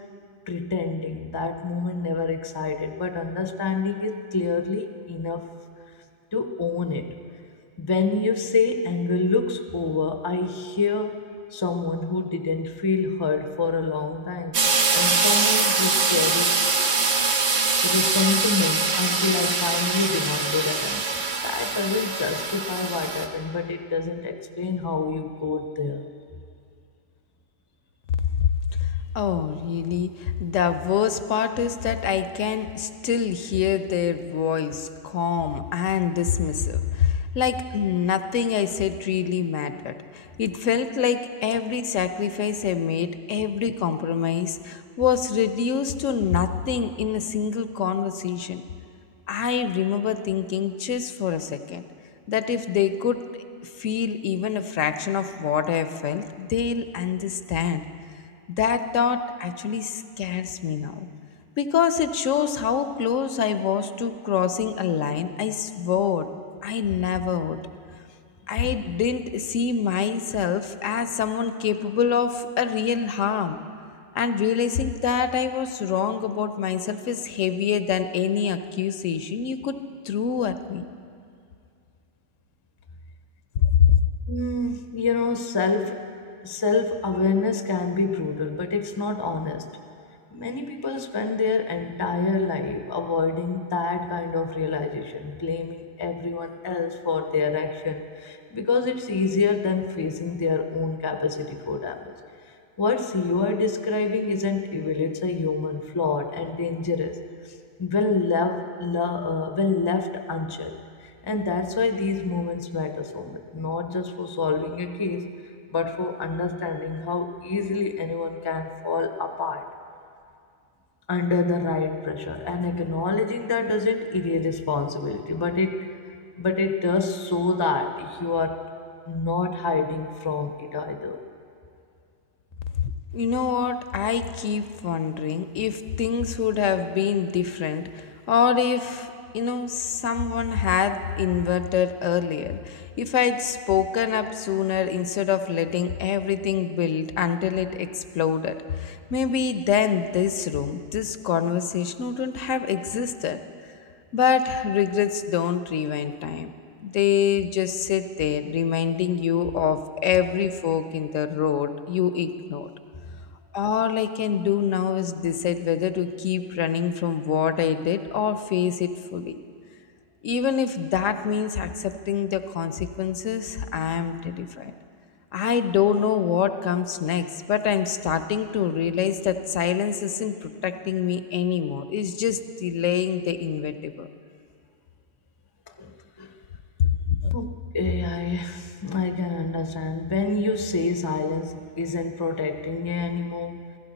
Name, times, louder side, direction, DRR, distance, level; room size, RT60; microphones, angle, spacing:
voice 1, 0.5-5.5 6.3-7.1 7.8-11.2 11.5-14.6 14.9-16.6 17.8-26.0 84.3-86.1 86.4-89.7 90.3-102.1 102.8-107.2 107.8-110.7 111.0-115.3 115.7-119.7 121.1-125.9 126.4-128.6 129.1-131.2 185.8-186.3 187.3-187.5 187.7-193.6, left 4 dB, 30° left, 7 dB, 0.4 m, -26 dB
sound 1, 14.5-23.3, right 4 dB, 70° right, 1.4 m, -23 dB
voice 2, 28.4-48.6 49.3-51.8 52.3-53.2 53.8-57.8 58.6-61.1 61.6-66.3 66.6-67.6 68.5-73.6 74.1-79.8 80.0-80.8 83.6-84.0 132.8-153.4 154.1-156.5 156.8-162.7 163.5-169.4 170.2-174.7 175.3-184.1 186.8-187.4, left 8 dB, 80° left, 11 dB, 1.0 m, -25 dB
15.5 x 14.5 x 4.0 m, 2.4 s
omnidirectional pair, 1.3 m